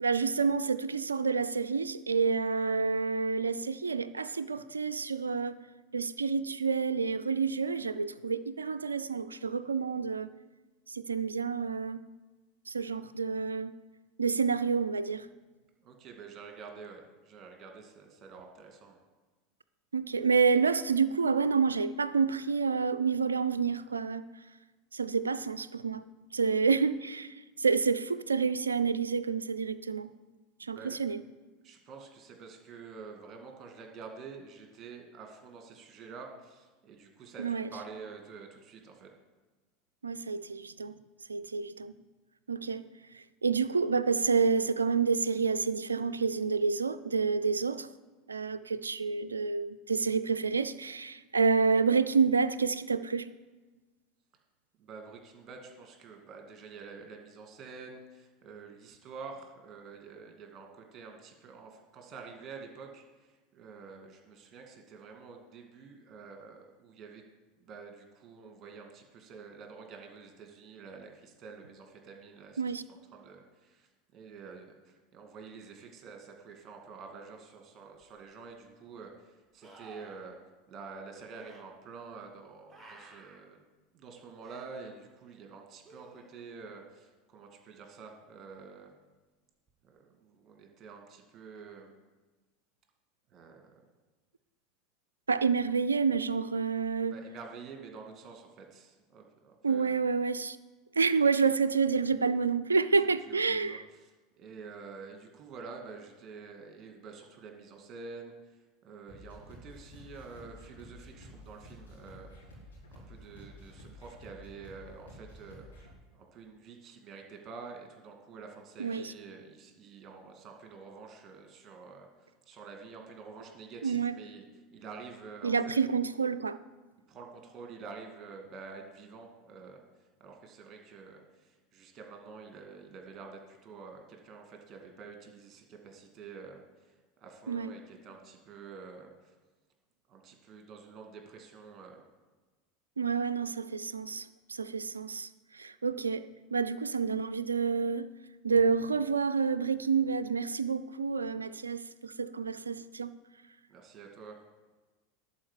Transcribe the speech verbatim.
Bah, justement, c'est toute l'histoire de la série et euh, la série, elle est assez portée sur euh, le spirituel et religieux et j'avais trouvé hyper intéressant. Donc, je te recommande euh, si t'aimes bien euh, ce genre de, de scénario, on va dire. Ok, bah j'ai regardé, ouais. J'ai regardé, ça, ça a l'air intéressant. Ok, mais Lost, du coup, ah ouais, non, moi, j'avais pas compris euh, où ils voulaient en venir, quoi. Ça faisait pas sens pour moi. C'est c'est c'est fou que t'as réussi à analyser comme ça directement. Je suis Bah, impressionnée. je pense que c'est parce que euh, vraiment, quand je l'ai regardé, j'étais à fond dans ces sujets-là. Et du coup, ça a dû me parler Ouais. euh, de- tout de suite, en fait. Ouais, ça a été évident, ça a été évident. Ok. Et du coup, bah, parce que c'est c'est quand même des séries assez différentes les unes de les autres, de- des autres, euh, que tu, de, tes séries préférées. Euh, Breaking Bad, qu'est-ce qui t'a plu? Bah, Breaking Bad, je pense que bah, déjà il y a la, la mise en scène, euh, l'histoire. euh, Il y, a- il y avait un côté un petit peu. Enfin, quand ça arrivait à l'époque, euh, je me souviens que c'était vraiment au début euh, où il y avait. Bah, du coup, on voyait un petit peu ça- la drogue arriver aux États-Unis, la, la cristal, les amphétamines, là, ce qui sont en Oui. train de. Et, euh, et on voyait les effets que ça, ça pouvait faire un peu ravageur sur, sur, sur les gens. Et du coup, euh, c'était euh, la, la série arrivait en plein euh, dans, dans ce, dans ce moment-là. Et du coup, il y avait un petit peu un côté, euh, comment tu peux dire ça, euh, euh, où on était un petit peu, euh, Pas émerveillée, mais genre... euh, bah, émerveillé, mais dans l'autre sens en fait. Un, peu, un peu- Ouais, ouais, ouais. Ouais, je vois ce que tu veux dire, j'ai pas le mot non plus. j'ai j'ai oublié le mot. Et, euh, et du coup, voilà, bah, j'étais, et bah, surtout la mise en scène. Euh, Il y a un côté aussi euh, philosophique, je trouve, dans le film. Euh, un peu de, de ce prof qui avait euh, en fait euh, un peu une vie qu'il méritait pas, et tout d'un coup, à la fin de sa vie, Oui. euh, il- il en- c'est un peu une revanche euh, sur, euh, sur la vie, un peu une revanche négative, Ouais. mais il, il arrive euh, en Il a pris fait le au, contrôle, quoi. il prend le contrôle, il arrive euh, bah, à être vivant, euh, alors que c'est vrai que jusqu'à maintenant, il, a- il avait l'air d'être plutôt euh, quelqu'un en fait qui n'avait pas utilisé ses capacités euh, à fond et qui Ouais. était un petit peu, euh, un petit peu dans une lente dépression. euh. Ouais, ouais, non, ça fait sens. Ça fait sens. Ok. Bah, du coup, ça me donne envie de, de revoir euh, Breaking Bad. Merci beaucoup, euh, Mathias, pour cette conversation. Merci à toi.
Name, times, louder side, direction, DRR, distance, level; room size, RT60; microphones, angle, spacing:
voice 1, 0.0-5.6 5.9-10.3 10.9-12.0 12.7-13.7 14.2-15.3 19.9-24.2 24.9-26.0 26.3-30.1 30.6-31.2 37.4-37.7 40.0-40.9 41.3-41.9 42.5-42.9 43.1-47.9 48.3-53.3 72.6-72.8 95.3-97.1 99.6-100.6 101.0-103.8 118.8-119.1 123.8-124.1 125.4-126.6 137.5-137.7 143.0-146.2 146.5-148.1 148.4-153.1, right 5 dB, 90° right, 13 dB, 0.3 m, -29 dB
voice 2, 15.8-19.0 30.6-31.0 31.6-39.1 54.8-67.2 67.6-80.4 80.7-83.6 83.9-88.9 89.8-91.9 93.3-93.9 97.1-100.0 103.0-112.6 112.9-124.4 124.7-125.7 127.1-129.8 130.2-139.3 140.1-142.1 153.7-154.4, right 5 dB, 40° right, 3 dB, 2.2 m, -48 dB
sound 1, 78.0-78.1 79.6-80.3 81.4-81.6 82.7-83.4 84.4-84.7 85.8-86.5 89.7-89.8, right 3 dB, 10° right, 1.6 m, -53 dB
sound 2, 109.1-115.9, left 1 dB, 85° left, 3.3 m, -51 dB
11.5 x 4.8 x 7.4 m, 1.2 s
hypercardioid pair, 80°, 0 cm